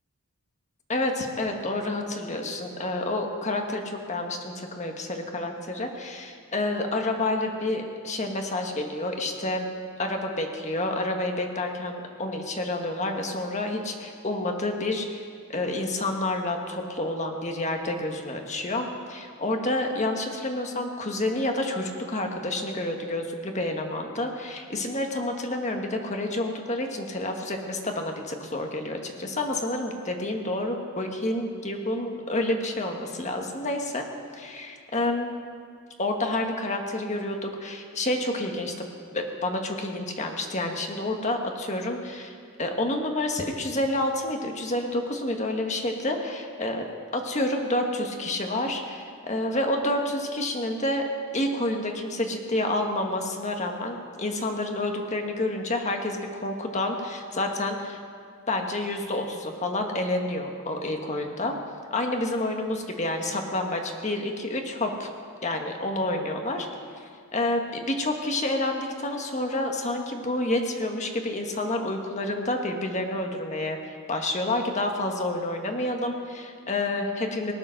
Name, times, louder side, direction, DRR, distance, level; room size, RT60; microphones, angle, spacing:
voice 1, 0.9-9.7 10.0-15.2 15.5-34.0 34.3-35.3 36.0-38.7 39.1-46.8 47.1-51.0 51.3-58.0 58.5-61.5 61.9-65.1 65.4-66.7 67.3-77.5, left 1 dB, 30° left, 3 dB, 1.4 m, -29 dB
19.0 x 8.7 x 6.4 m, 2.2 s
head